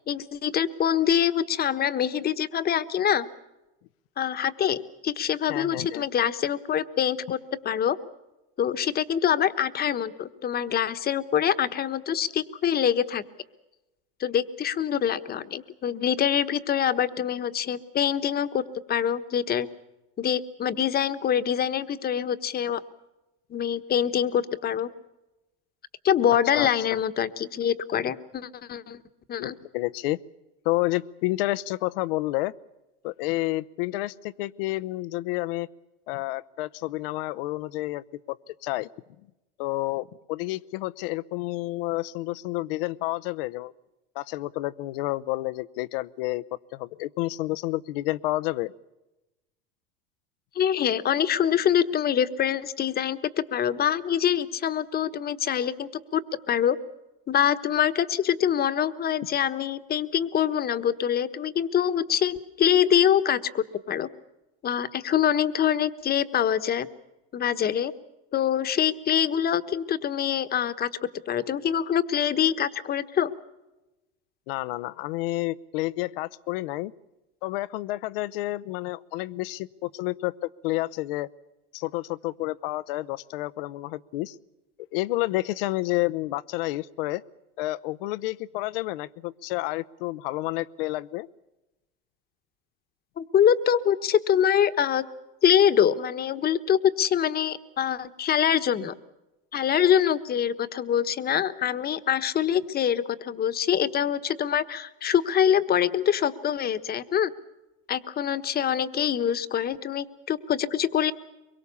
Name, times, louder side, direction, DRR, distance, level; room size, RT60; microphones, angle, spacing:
voice 1, 0.1-3.3 4.2-7.4 7.6-8.0 8.6-13.2 14.2-19.7 20.2-22.8 23.5-24.9 26.0-29.0 29.3-29.5 50.5-56.2 56.5-56.8 57.3-64.1 64.6-66.9 67.3-67.9 68.3-70.9 71.3-73.3 93.2-95.1 95.4-98.9 99.5-107.3 107.9-111.1, left 9 dB, 30° left, 12 dB, 1.2 m, -25 dB
voice 2, 5.5-6.1 26.5-26.7 29.4-30.2 30.6-32.5 33.0-35.7 36.1-38.9 39.6-43.7 44.1-46.4 46.7-48.7 74.5-76.9 77.4-81.3 81.7-84.4 84.9-87.2 87.6-91.3, left 18 dB, 70° left, 15 dB, 0.8 m, -30 dB
23.5 x 23.0 x 7.0 m, 1.0 s
supercardioid pair, 105°, 29 cm